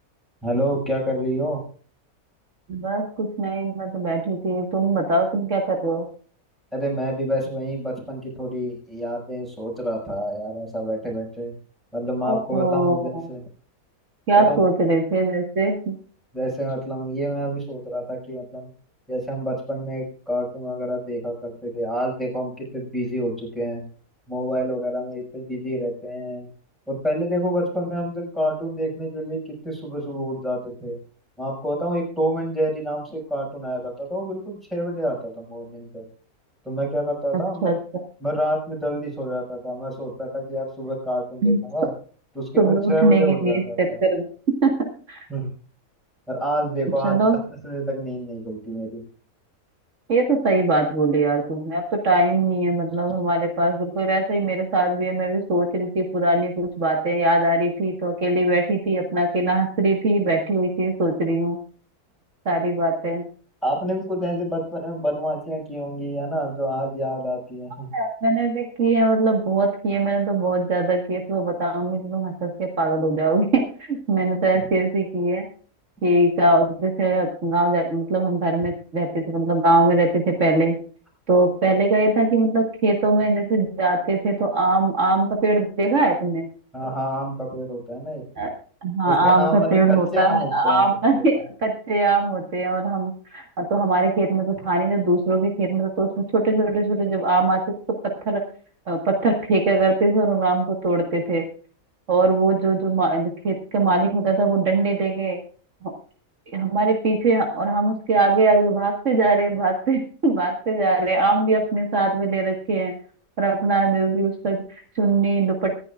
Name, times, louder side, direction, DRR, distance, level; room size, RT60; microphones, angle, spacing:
voice 1, 0.4-1.6 6.7-11.5 11.9-13.4 14.3-14.6 16.3-18.7 19.1-23.8 24.3-26.5 26.9-31.0 31.4-36.1 36.6-37.7 38.2-41.9 42.3-44.0 45.3-45.5 46.3-47.4 47.6-49.0 63.6-67.9 74.5-74.7 86.7-88.2 89.1-90.8, equal, ahead, -2 dB, 6.0 m, -27 dB
voice 2, 2.7-6.1 12.2-13.0 14.3-16.0 37.3-37.8 41.4-41.6 42.6-44.3 44.6-45.3 47.0-47.4 50.1-61.6 62.5-63.2 67.9-75.4 76.0-80.8 81.3-86.5 88.4-88.5 88.8-97.6 98.3-98.4 98.9-101.4 102.1-105.4 105.8-105.9 106.5-112.9 113.4-115.8, right 2 dB, 55° right, 1 dB, 2.0 m, -21 dB
24.5 x 10.0 x 2.5 m, 0.42 s
omnidirectional pair, 1.5 m